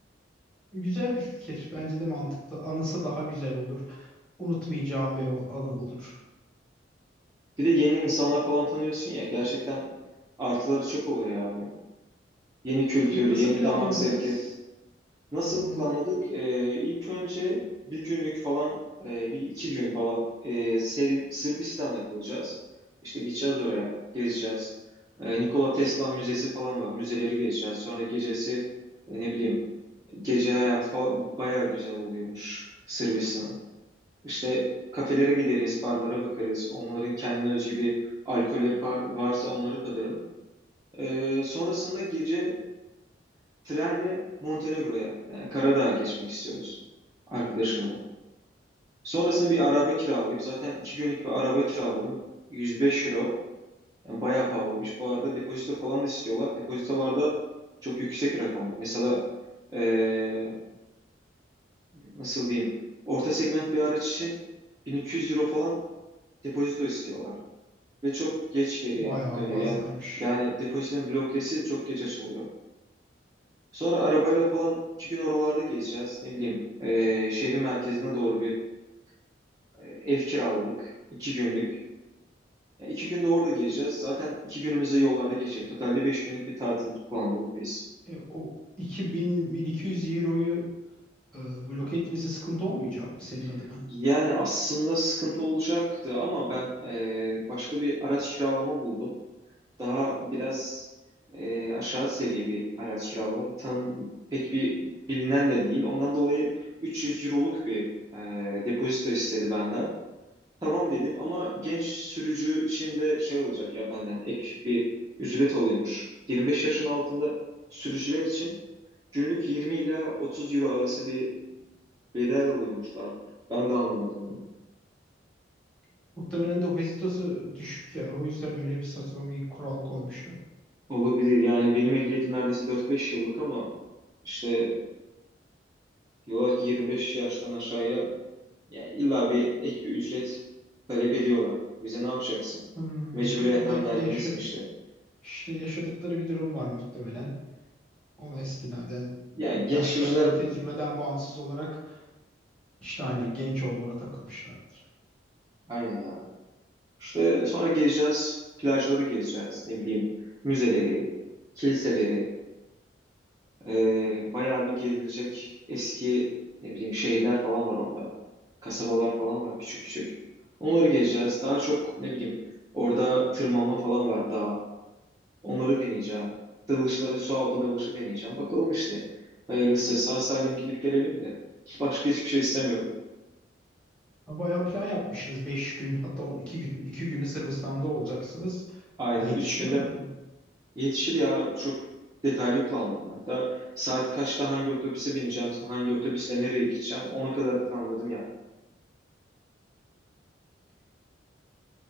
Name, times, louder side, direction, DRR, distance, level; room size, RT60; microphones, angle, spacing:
voice 1, 0.7-4.1 4.4-6.2 13.1-14.4 15.4-15.8 69.0-70.3 88.1-88.5 88.8-90.7 91.3-93.8 126.2-130.4 142.7-144.6 145.2-147.4 148.2-149.1 149.7-152.0 152.8-154.6 184.3-188.8 189.1-190.1, equal, 5° left, -8 dB, 1.2 m, -32 dB
voice 2, 7.6-9.8 10.4-11.7 12.6-14.3 15.3-18.7 19.0-22.5 23.0-24.7 25.2-28.6 29.1-29.6 30.1-32.6 32.9-33.5 34.2-34.6 34.9-40.2 41.0-42.5 43.6-46.8 47.3-47.9 49.0-52.2 52.5-53.3 54.0-57.3 57.8-59.2 59.7-60.6 62.0-62.7 63.1-64.3 64.9-65.8 66.4-67.3 68.0-69.8 70.2-72.4 73.7-78.5 79.8-80.9 81.2-81.6 82.8-87.8 93.9-99.1 99.8-100.8 101.3-107.8 108.1-109.9 110.6-114.8 115.2-116.0 116.3-117.3 117.7-118.5 119.1-121.3 122.1-123.1 123.5-124.4 130.9-133.7 134.2-134.8 136.3-138.1 138.7-140.4 140.9-141.5 141.8-142.6 143.1-144.6 149.3-150.3 155.7-156.2 157.0-158.3 158.6-160.0 160.4-161.1 161.6-162.2 163.7-166.3 166.6-168.1 168.6-170.0 170.6-172.3 172.7-174.5 175.4-176.3 176.7-179.0 179.5-181.3 181.7-182.9 189.0-189.8 190.8-191.7 192.2-198.2, equal, 20° right, -10 dB, 0.6 m, -28 dB
2.7 x 2.6 x 3.7 m, 1.1 s
head